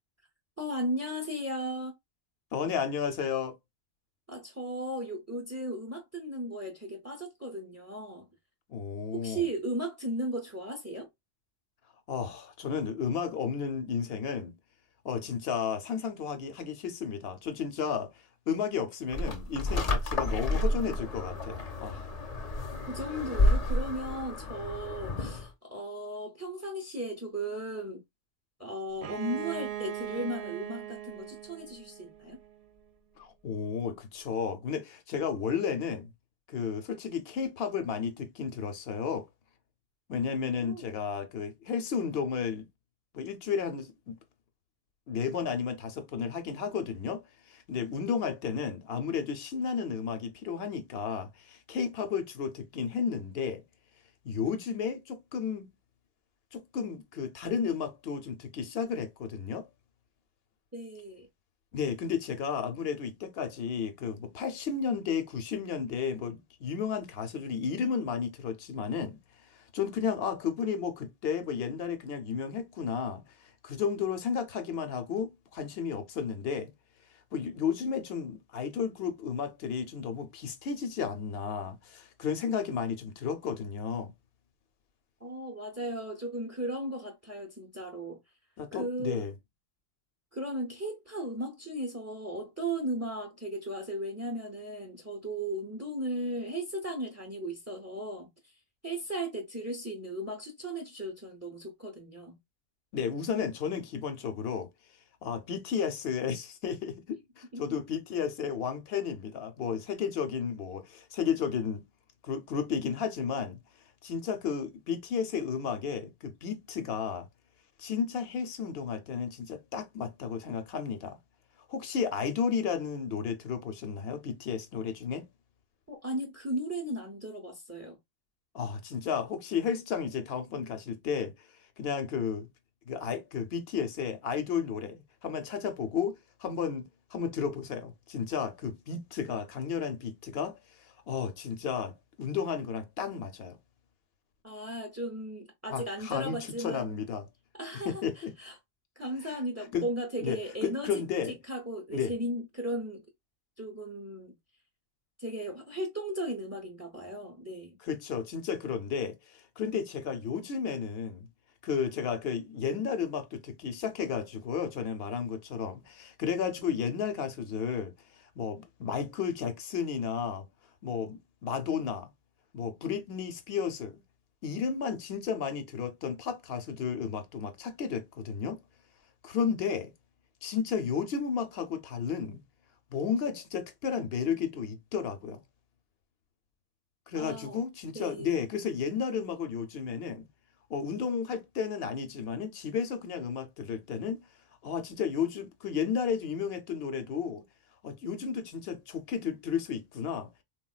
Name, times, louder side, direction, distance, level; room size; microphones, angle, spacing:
voice 1, 0.6-1.9 4.3-8.3 9.1-11.1 22.9-28.0 28.6-32.4 40.4-40.9 60.7-61.3 85.2-88.2 88.7-89.3 90.3-98.3 98.8-102.4 107.5-107.8 125.9-128.0 144.4-147.0 147.5-148.6 149.0-150.9 151.2-153.0 153.6-154.3 155.2-157.8 187.1-187.6 187.9-188.4, right 1 dB, 20° right, 0.5 m, -36 dB
voice 2, 2.5-3.6 8.7-9.5 12.1-14.5 15.0-18.1 18.5-22.0 33.2-36.1 36.5-39.3 40.1-42.7 43.1-44.2 45.1-47.2 47.5-53.6 54.2-55.7 56.5-59.7 61.7-69.2 69.5-76.7 77.3-84.1 88.6-89.3 102.9-104.7 105.2-111.8 112.2-113.6 114.0-117.3 117.8-121.2 121.7-125.3 128.5-131.3 131.8-132.5 132.9-136.8 137.1-143.6 145.7-147.3 147.9-148.3 149.3-149.4 149.7-149.8 150.2-151.4 151.9-152.1 157.8-161.3 161.6-167.9 168.4-170.5 170.8-172.1 172.5-174.0 174.4-178.6 179.2-179.9 180.4-182.4 182.9-185.4 187.1-190.3 190.7-194.2 194.6-197.4 197.8-200.3, left 7 dB, 75° left, 0.8 m, -33 dB
sound 1, 19.1-25.5, left 1 dB, 45° left, 0.6 m, -30 dB
Bowed string instrument, 29.0-32.7, right 12 dB, 85° right, 0.8 m, -40 dB
3.5 x 2.2 x 2.3 m
omnidirectional pair, 1.0 m